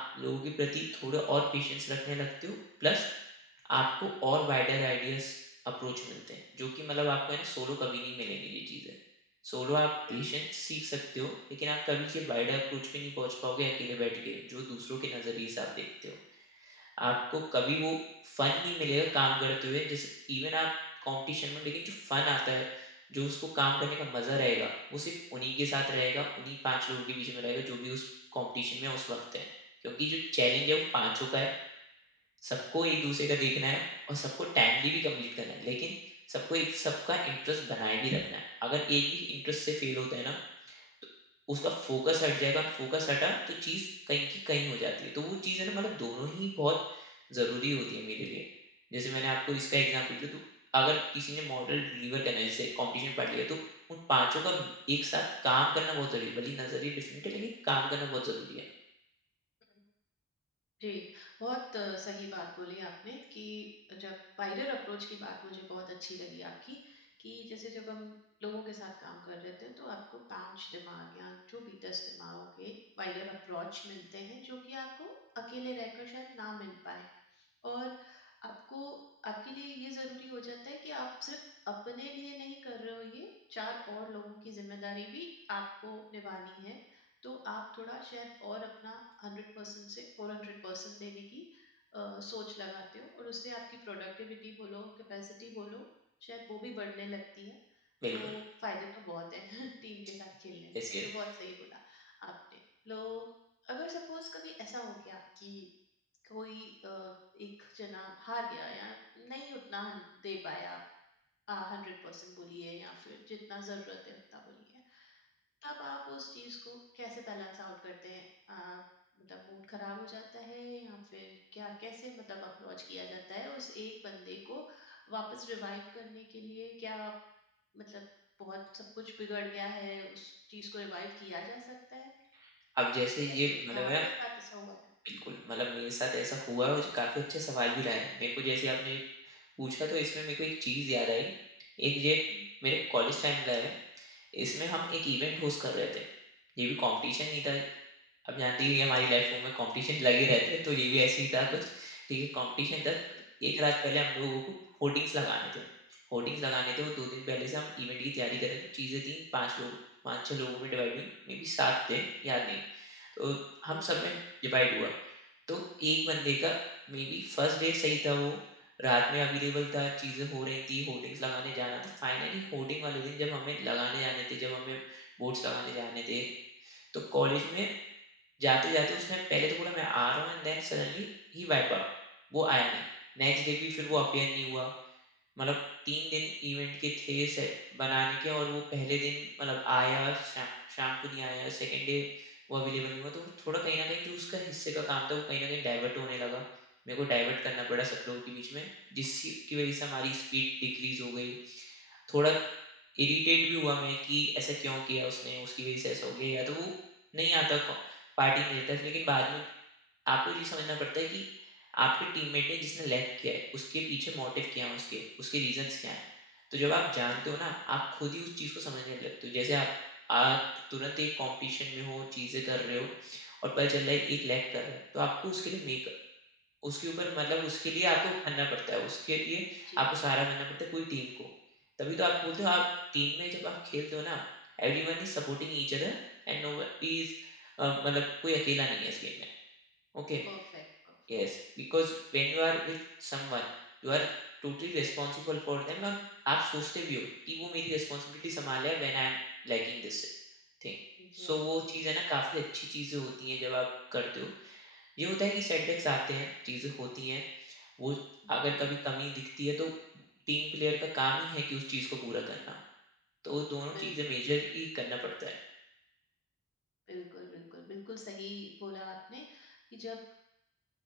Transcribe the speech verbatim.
लोगों के प्रति थोड़े और पेशेंस रखने लगते हो, प्लस आपको और वाइडर आइडियाज अप्रोच मिलते हैं, जो कि मतलब आपको है ना सोलो कभी नहीं मिलेंगे ये चीज़ें। सोलो आप पेशेंस सीख सकते हो, लेकिन आप कभी से वाइडर अप्रोच पे नहीं पहुंच पाओगे अकेले बैठ के, जो दूसरों के नज़रिए से आप देखते हो। आपको कभी वो फन नहीं मिलेगा काम करते हुए, जैसे इवन आप कंपटीशन में, लेकिन जो फन आता है, जो उसको काम करने का मजा रहेगा, वो सिर्फ उन्हीं के साथ रहेगा, उन्हीं पांच लोगों के बीच में रहेगा जो भी उस कंपटीशन में उस वक्त है। क्योंकि जो चैलेंज है वो पांचों का है, सबको एक दूसरे का देखना है और सबको टाइमली भी कंप्लीट करना है, लेकिन सबको एक सबका इंटरेस्ट बनाए भी रखना है। अगर एक भी इंटरेस्ट से फेल होता है ना, तो उसका फोकस हट जाएगा, फोकस हटा तो चीज़ कहीं की कहीं हो जाती है। तो वो चीज़ है ना, मतलब दोनों ही बहुत ज़रूरी होती है मेरे लिए। जैसे मैंने आपको इसका एग्जांपल दिया, तो अगर किसी ने मॉडल डिलीवर करना है, जैसे कॉम्पिटिशन पार्ट लिया, तो उन पाँचों का एक साथ काम करना बहुत ज़रूरी है। भले ही नज़रिए डिफरेंट है, लेकिन काम करना बहुत ज़रूरी है। जी, बहुत अ, सही बात बोली आपने कि जब वाइडर अप्रोच की बात मुझे बहुत अच्छी लगी आपकी, कि जैसे जब हम लोगों के साथ काम कर रहे थे तो आपको पाँच दिमाग या जो भी दस दिमागों के वाइडर अप्रोच मिलते हैं जो कि आपको अकेले रहकर शायद ना मिल पाए। और आपको आपके लिए ये ज़रूरी हो जाता है कि आप सिर्फ अपने लिए नहीं कर रहे हो ये, चार और लोगों की ज़िम्मेदारी भी आपको निभानी है। तो आप थोड़ा शायद और अपना हंड्रेड परसेंट से फोर हंड्रेड परसेंट देने की अ, सोच लगाते हो, और उससे आपकी प्रोडक्टिविटी बोलो, कैपेसिटी बोलो, शायद वो भी बढ़ने लगती है। तो बिल्कुल। फायदे तो बहुत हैं टीम के साथ खेलने में, यस, तो यस। बहुत सही बोला आपने। लो, अगर सपोज कभी ऐसा हो गया कि कोई अ, एक जना हार गया या नहीं उतना हन- दे पाया, हंड्रेड परसेंट बोलिए या फिर जितना जरूरत है उतना बोलिए, तब आप उस चीज को कैसे बैलेंस आउट करते हैं? आ, मतलब मूड खराब हो जाता है या फिर क्या, कैसे मतलब अप्रोच किया जाता है उस एक बंदे को वापस रिवाइव करने के लिए? क्या मतलब बहुत सब कुछ बिगड़ गया है, उस चीज को रिवाइव किया जा सकता है? अब जैसे ये कैसे, क्या मतलब है, आपके साथ ऐसा हुआ है? बिल्कुल, मतलब मेरे साथ ऐसा हुआ है और काफ़ी अच्छा सवाल भी रहा है। मेरे को जैसे आपने पूछा, तो इसमें मेरे को एक चीज़ याद आई। एक ये हम्म, मेरे कॉलेज टाइम का है, इसमें हम एक इवेंट होस्ट कर रहे थे। ये भी कॉम्पिटिशन नहीं था। अब जानती हैं कि हमारी लाइफ़ों में कॉम्पिटिशन लगे रहते हैं, तो ये भी ऐसे ही था कुछ। ठीक है, कॉम्पिटिशन था। एक रात पहले हम लोगों को होर्डिंग्स लगाने थे। होर्डिंग्स लगाने थे, वो दो दिन पहले से हम इवेंट की तैयारी कर रहे थे। चीज़ें थी पाँच लोग, पाँच छह लोगों में डिवाइड हुई, मेबी सात थे, याद नहीं। तो हम सब में डिवाइड हुआ। तो एक बंदे का मे बी फर्स्ट डे सही था, वो रात में अवेलेबल था, चीज़ें हो रही थी, होर्डिंग्स लगाने जाना था। फाइनली होर्डिंग वाले दिन जब हमें लगाने जाने थे, जब हमें बोर्ड्स लगाने जाने थे, तो कॉलेज में जाते-जाते उसने पहले तो बोला मैं आ रहा हूँ, and then suddenly he wipe out. वो आया नहीं। नेक्स्ट डे भी फिर वो अपीयर नहीं हुआ। मतलब तीन दिन इवेंट के थे से बनाने के, और वो पहले दिन मतलब आया, शा शाम को नहीं आया, सेकंड डे वो अवेलेबल नहीं हुआ। तो थोड़ा कहीं न कहीं जो उसका हिस्से का काम था, वो कहीं न कहीं डाइवर्ट होने लगा। मेरे को डाइवर्ट करना पड़ा सब लोगों के बीच में, जिसकी की वज़ह से हमारी स्पीड डिक्रीज़ हो गई। थोड़ा इरिटेट भी हुआ मैं कि ऐसा क्यों किया उसने, उसकी वज़ह से ऐसा हो गया, या तो वो नहीं आता क पार्टी में देता। लेकिन बाद में आपको ये समझना पड़ता है कि आपके टीममेट ने जिसने लैग किया है, उसके पीछे मोटिव क्या है, उसके उसके रीजंस क्या हैं। तो जब आप जानते हो ना, आप खुद ही उस चीज़ को समझने लगते हो। जैसे आप आज तुरंत एक कंपटीशन में हो, चीज़ें कर रहे हो, और पता चल रहा है एक लैग कर रहा है, तो आपको उसके लिए मेक उसके ऊपर मतलब उसके लिए आपको करना पड़ता है, उसके लिए जी। आपको सहारा बनना पड़ता है पूरी टीम को। तभी तो आप बोलते हो, आप टीम में जब आप खेलते हो ना, everyone is supporting each other, and nobody is मतलब कोई अकेला नहीं है इस गेम में। Okay. Perfect, perfect. Yes, because when you are with someone, you are totally responsible for them, और आप सोचते भी हो कि वो मेरी रिस्पॉन्सिबिलिटी संभाले when I am liking this thing. सो वो जी, चीज़ है ना, काफ़ी अच्छी चीज़ें होती हैं जब आप करते हो। ये होता है कि सेटबैक्स आते हैं, चीज़ें होती हैं, वो अगर कभी कमी दिखती है, तो टीम प्लेयर का काम ही है कि उस चीज़ को पूरा करना। तो वो दोनों चीज़ें बिल्कुल, मेजर ही करना पड़ता है। बिल्कुल, बिल्कुल, बिल्कुल सही बोला आपने कि जब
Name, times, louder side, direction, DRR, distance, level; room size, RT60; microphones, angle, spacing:
voice 1, 0.0-3.0 3.7-5.3 5.8-8.9 9.4-15.7 16.0-16.1 16.7-18.0 18.2-20.7 21.0-28.1 28.3-29.5 29.8-31.5 32.4-35.9 36.3-40.4 40.7-40.8 41.5-48.4 48.9-50.4 50.7-53.6 53.9-58.6 98.0-98.3 100.7-101.1 132.8-134.0 135.0-139.0 139.3-141.3 141.8-142.2 142.6-146.0 146.6-147.6 148.2-153.0 153.4-154.6 154.8-155.6 156.1-159.8 160.0-163.4 163.6-164.1 164.4-165.1 165.5-166.6 166.9-168.4 168.8-176.3 176.6-176.8 177.1-177.7 178.4-181.1 181.3-181.9 182.3-182.8 183.2-184.7 185.4-185.6 185.8-196.4 196.9-202.4 202.9-206.7 207.1-209.4 210.1-211.2 211.8-216.0 216.5-219.7 220.1-220.4 220.7-225.9 226.6-231.3 231.8-232.6 232.9-234.2 234.6-236.0 236.3-239.3 239.9-240.2 241.1-243.5 243.8-244.1 244.4-246.0 246.3-249.2 249.4-250.1 250.6-250.8 251.1-253.6 253.9-257.2 257.8-258.0 258.3-259.7 260.3-262.6 263.2-265.4, equal, 20° right, -2 dB, 0.7 m, -33 dB
voice 2, 10.1-10.5 30.7-31.1 49.8-49.9 60.8-68.1 68.4-77.1 77.4-79.0 79.2-81.4 81.7-95.8 96.2-97.6 98.1-102.6 102.8-103.3 103.6-105.7 106.2-110.8 111.5-115.2 115.6-118.8 119.2-127.1 127.7-128.0 128.4-132.1 133.2-134.8 142.3-142.4 148.6-148.8 151.5-151.6 152.9-153.2 163.7-164.1 183.9-184.0 197.7-197.8 227.8-228.1 229.6-229.8 232.4-232.5 240.2-241.0 251.0-252.0 258.2-258.7 263.7-263.9 266.9-270.1, left 2 dB, 60° left, 0 dB, 0.7 m, -44 dB
7.1 x 2.6 x 2.5 m, 0.78 s
head